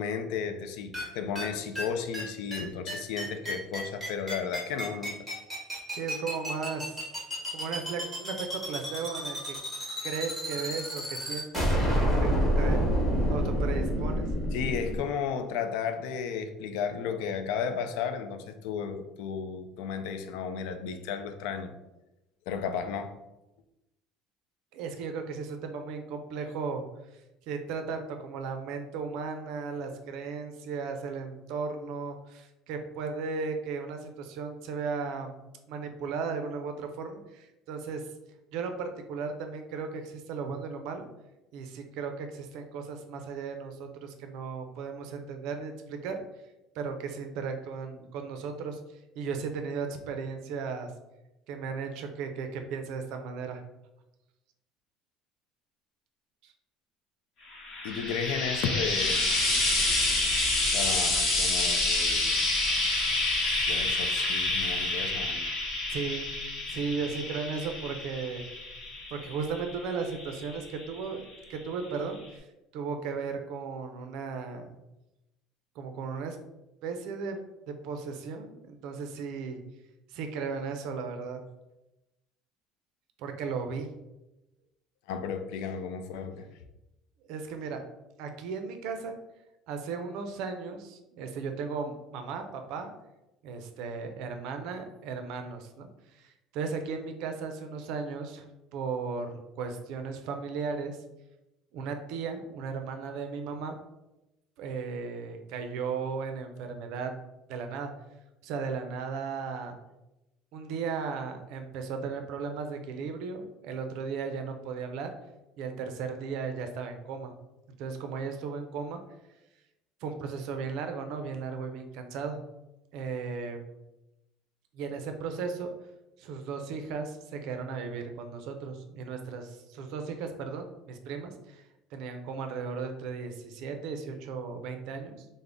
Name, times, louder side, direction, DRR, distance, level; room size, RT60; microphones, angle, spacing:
voice 1, 0.0-5.2 14.5-21.7 22.5-23.1 57.8-59.2 60.6-62.4 63.7-65.5 85.1-86.5, left 6 dB, 80° left, 8 dB, 0.3 m, -34 dB
sound 1, 0.9-1.0 1.4-1.5 1.8-1.9 2.1-2.2 2.5-2.6 2.9-15.0, equal, ahead, 0.9 m, -28 dB
voice 2, 5.9-7.0 7.5-9.6 10.0-12.8 13.3-14.3 24.7-26.8 27.1-35.4 35.7-38.1 38.5-41.1 41.5-46.2 46.7-50.9 51.5-53.6 56.4-56.5 65.9-66.3 66.7-68.4 69.1-72.5 72.7-74.8 75.8-76.4 76.8-77.4 77.7-79.6 80.1-81.4 83.2-83.9 87.3-87.8 88.2-89.1 89.7-92.9 93.4-98.5 98.7-101.0 101.7-103.8 104.6-107.1 107.5-107.9 108.4-109.8 110.5-115.1 115.6-117.3 117.8-119.0 120.0-122.4 122.9-123.6 124.7-125.7 126.2-131.6 131.9-135.3, right 5 dB, 60° right, 6 dB, 0.4 m, -36 dB
Frying (food), 57.5-70.9 71.9-72.0, left 2 dB, 40° left, 0.9 m, -28 dB
3.4 x 2.0 x 3.7 m, 0.96 s
cardioid pair, 175°, 0 cm